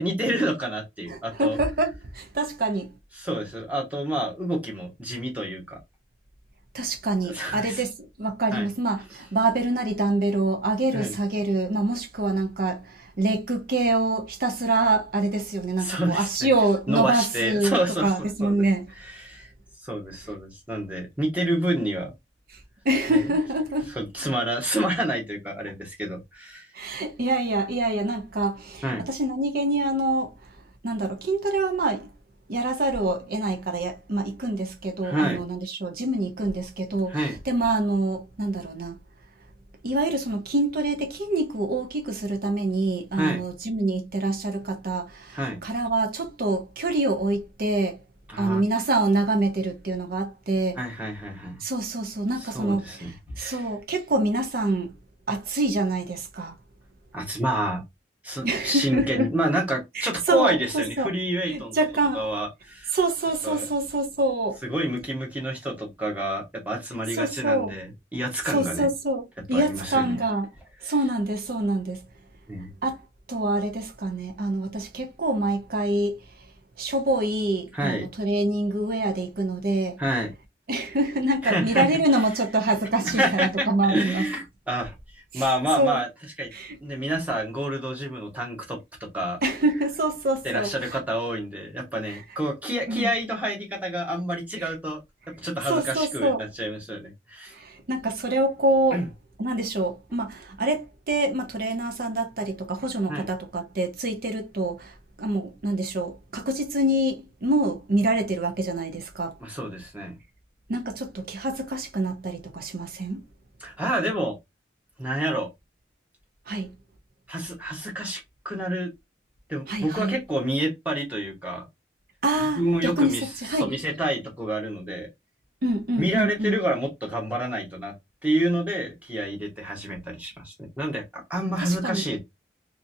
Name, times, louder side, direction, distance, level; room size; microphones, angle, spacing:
voice 1, 0.0-1.6 3.2-5.8 7.2-7.8 8.5-8.7 10.9-11.1 15.8-16.3 16.9-18.1 18.4-18.5 19.1-19.5 19.8-22.1 23.1-23.2 24.0-26.7 28.8-29.1 35.0-35.4 37.1-37.4 43.1-43.4 45.3-45.6 48.3-48.6 50.8-51.6 52.4-53.6 57.1-57.8 58.2-61.7 62.1-63.0 63.4-63.7 64.6-67.9 68.1-68.9 69.5-70.2 70.8-70.9 72.5-72.7 77.7-78.1 80.0-80.3 81.4-81.9 83.0-84.9 85.3-86.1 86.4-86.5 86.8-89.4 90.4-95.0 95.4-97.5 98.9-99.0 103.1-103.3 109.4-110.2 113.6-114.4 115.0-115.5 117.3-118.9 119.5-121.6 122.5-123.2 123.6-125.1 126.0-127.9 128.2-132.2, right 1 dB, 10° right, 1.0 m, -28 dB
voice 2, 1.1-2.9 6.7-18.9 22.8-23.9 26.7-30.3 30.8-32.1 32.5-38.9 39.8-48.0 48.4-50.8 51.6-54.9 55.3-56.6 58.4-59.3 60.0-61.1 61.5-62.2 62.9-64.6 67.1-67.7 68.5-70.5 70.8-72.0 72.8-73.0 73.3-76.2 76.8-80.0 80.7-84.3 85.3-85.5 85.8-86.0 86.5-86.8 89.4-91.0 92.1-92.2 92.9-93.1 94.6-94.7 95.7-96.4 97.5-99.0 99.4-109.4 110.7-113.2 116.5-116.7 119.7-120.2 122.2-123.7 125.6-126.5 131.6-132.0, right 2 dB, 55° right, 0.7 m, -26 dB
2.8 x 2.5 x 2.6 m
head